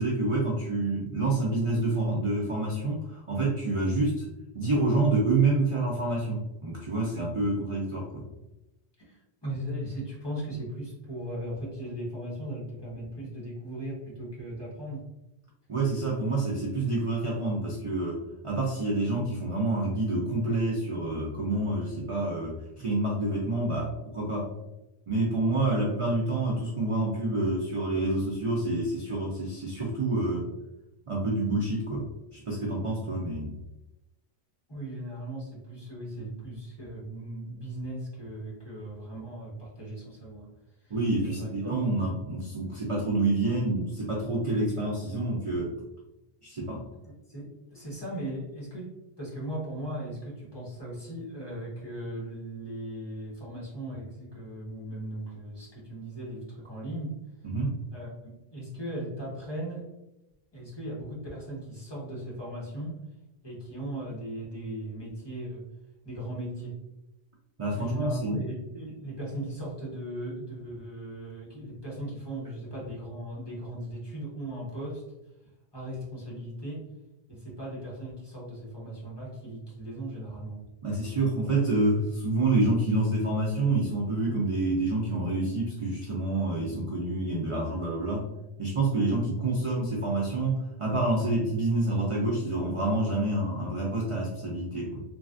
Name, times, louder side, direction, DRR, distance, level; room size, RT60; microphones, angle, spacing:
voice 1, 0.0-4.3 4.5-8.2 15.7-24.5 25.1-30.5 31.1-33.5 40.9-45.7 46.4-46.8 57.4-57.7 67.6-68.4 80.8-88.3 88.6-95.0, right 2 dB, 45° right, -4 dB, 0.4 m, -28 dB
voice 2, 9.0-15.0 34.7-40.5 40.8-42.0 47.3-57.2 57.9-58.1 58.5-59.9 60.5-63.0 63.4-65.6 66.0-66.8 67.6-75.0 75.7-76.9 77.3-80.6, right 1 dB, 25° left, -6 dB, 0.9 m, -38 dB
3.1 x 2.4 x 2.4 m, 0.95 s
omnidirectional pair, 1.1 m